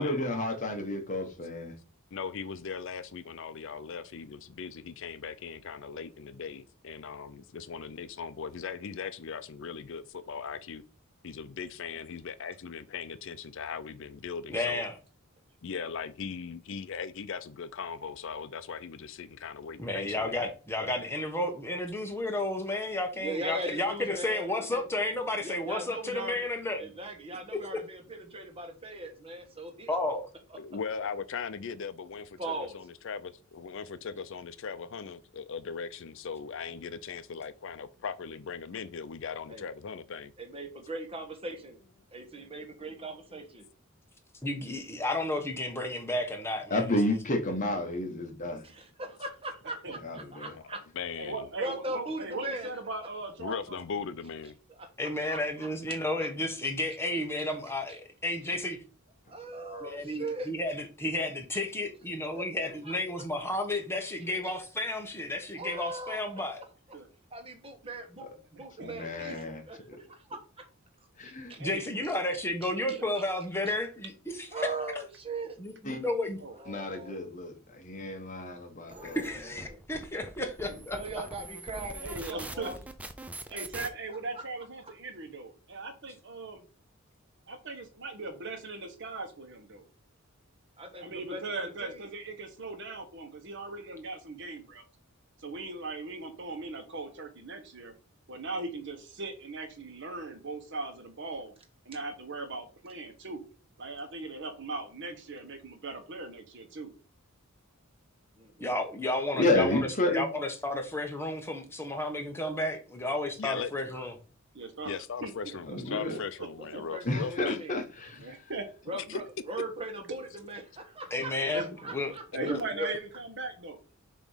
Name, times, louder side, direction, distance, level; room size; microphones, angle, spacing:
voice 1, 0.0-1.8 46.7-48.6 50.0-50.5 68.2-68.3 68.8-69.6 69.9-70.0 71.2-71.5 75.8-76.0 76.7-79.2 109.4-110.3 115.7-116.2 117.0-118.3, left 1 dB, 35° left, 1.2 m, -31 dB
voice 2, 2.1-10.8 11.2-14.8 15.6-20.3 30.6-40.3 51.0-51.4 53.4-54.5 113.4-113.7 114.9-117.6, left 6 dB, 60° left, 0.5 m, -39 dB
voice 3, 14.5-15.0 19.8-26.9 27.5-27.6 29.9-30.3 44.4-46.8 55.0-58.8 59.8-66.6 71.6-74.7 75.6-76.4 79.1-81.0 108.6-114.1 121.1-121.6 121.9-122.9, left 2 dB, 10° left, 1.2 m, -32 dB
voice 4, 23.2-24.8 25.4-26.5 26.8-30.2 30.5-30.6 32.4-32.7 39.5-39.6 40.4-41.7 42.1-43.6 48.6-50.8 51.6-52.7 54.7-55.7 56.2-56.3 57.9-58.0 59.3-60.5 62.3-62.4 62.8-62.9 65.6-66.2 67.3-70.7 71.5-71.8 72.3-73.0 73.7-73.8 74.5-75.6 76.6-77.2 78.9-79.8 80.9-82.8 83.5-83.9 84.3-84.4 90.8-91.4 91.8-92.1 108.4-108.5 116.6-117.8 118.9-122.5, right 2 dB, 25° right, 1.3 m, -40 dB
voice 5, 51.2-53.8 66.9-67.1 68.6-68.9 71.6-71.9 72.9-73.0 76.4-76.6 80.7-80.8 82.0-82.7 83.5-86.6 87.5-89.9 91.0-94.8 95.4-97.9 98.3-101.5 101.8-103.4 103.8-106.9 114.5-114.9 115.2-116.8 118.2-118.7 119.1-119.2 120.1-120.2 121.5-121.7 122.3-123.8, right 3 dB, 55° right, 1.3 m, -39 dB
sound 1, 78.9-83.9, right 2 dB, 5° right, 0.5 m, -43 dB
7.0 x 3.0 x 5.6 m
head